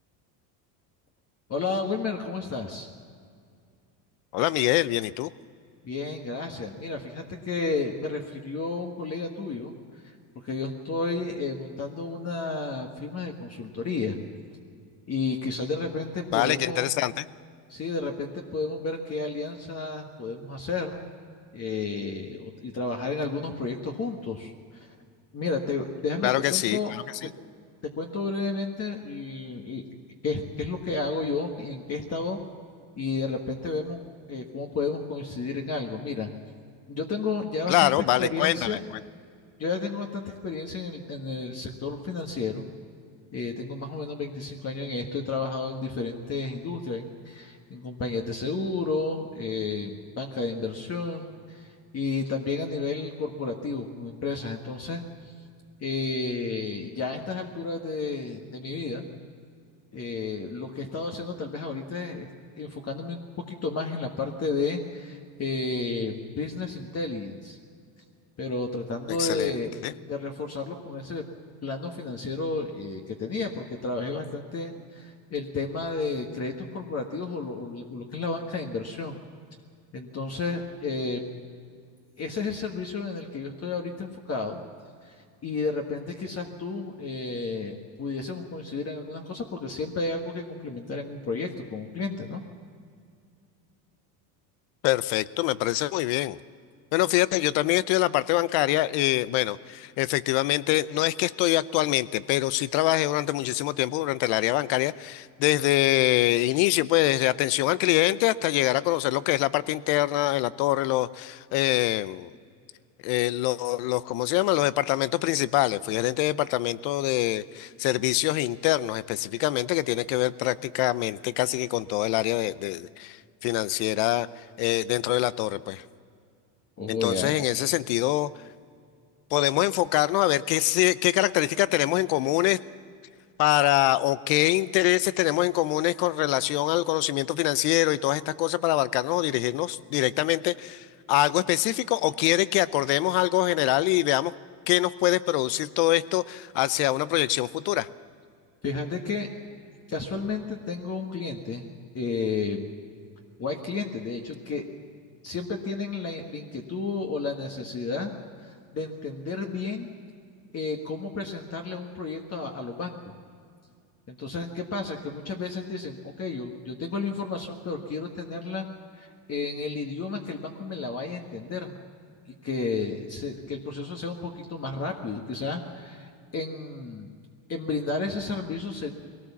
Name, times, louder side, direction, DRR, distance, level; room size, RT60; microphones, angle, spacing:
voice 1, 1.5-2.9 5.8-9.7 10.4-14.2 15.1-16.9 17.7-21.0 21.5-24.9 25.3-26.9 27.2-27.3 28.0-29.8 30.2-32.4 33.0-34.0 34.3-36.3 36.9-37.9 38.2-38.8 39.6-42.6 43.3-55.0 55.8-59.0 59.9-62.3 62.6-63.2 63.5-67.6 68.4-69.7 70.1-71.2 71.6-79.2 79.9-81.2 82.2-84.6 85.0-85.1 85.4-92.4 126.8-127.3 148.6-149.3 149.9-151.7 151.9-152.6 153.4-154.6 155.2-158.1 158.4-159.9 160.5-163.1 164.1-168.7 169.0-171.8 172.4-177.1 177.5-178.9, left 4 dB, 30° left, 2 dB, 1.7 m, -32 dB
voice 2, 4.3-5.3 16.3-17.2 26.2-27.0 37.7-38.8 69.1-69.6 69.8-69.9 94.8-96.4 96.9-112.3 113.0-124.3 124.6-125.8 126.9-128.3 129.3-132.6 133.4-144.3 144.7-147.9, left 17 dB, 60° left, 18 dB, 0.8 m, -24 dB
22.0 x 18.0 x 7.1 m, 2.3 s
supercardioid pair, 115°, 48 cm